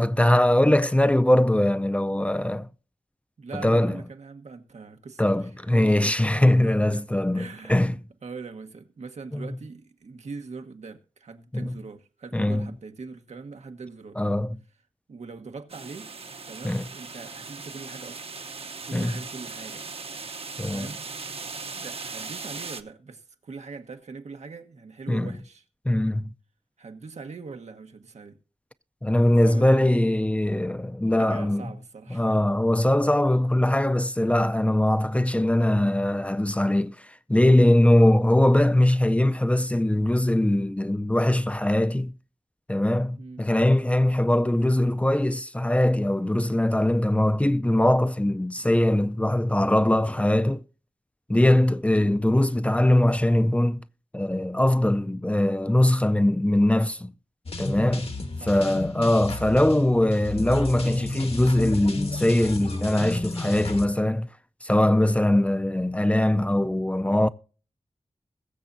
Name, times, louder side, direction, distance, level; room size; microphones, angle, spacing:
voice 1, 0.0-2.7 3.5-4.0 5.2-8.0 9.3-9.5 11.5-11.7 12.3-12.7 14.2-14.6 16.6-16.8 18.9-19.1 20.6-20.9 25.1-25.3 25.9-26.3 29.0-31.7 32.1-37.0 37.3-42.1 42.7-50.6 51.3-53.8 54.1-57.1 57.6-58.1 58.5-64.3 64.6-67.3, left 1 dB, 10° left, 0.5 m, -21 dB
voice 2, 3.4-7.0 7.3-7.8 8.2-14.2 15.1-16.1 16.5-18.3 18.9-19.8 20.7-21.0 21.7-25.6 26.8-28.4 29.5-30.0 31.1-32.3 43.2-43.5 58.4-58.5, right 4 dB, 90° right, 1.3 m, -42 dB
sound 1, 15.7-22.8, right 4 dB, 60° right, 0.9 m, -38 dB
sound 2, 57.5-63.9, left 2 dB, 60° left, 1.4 m, -32 dB
21.5 x 7.2 x 2.6 m
wide cardioid pair, 90°, 11 cm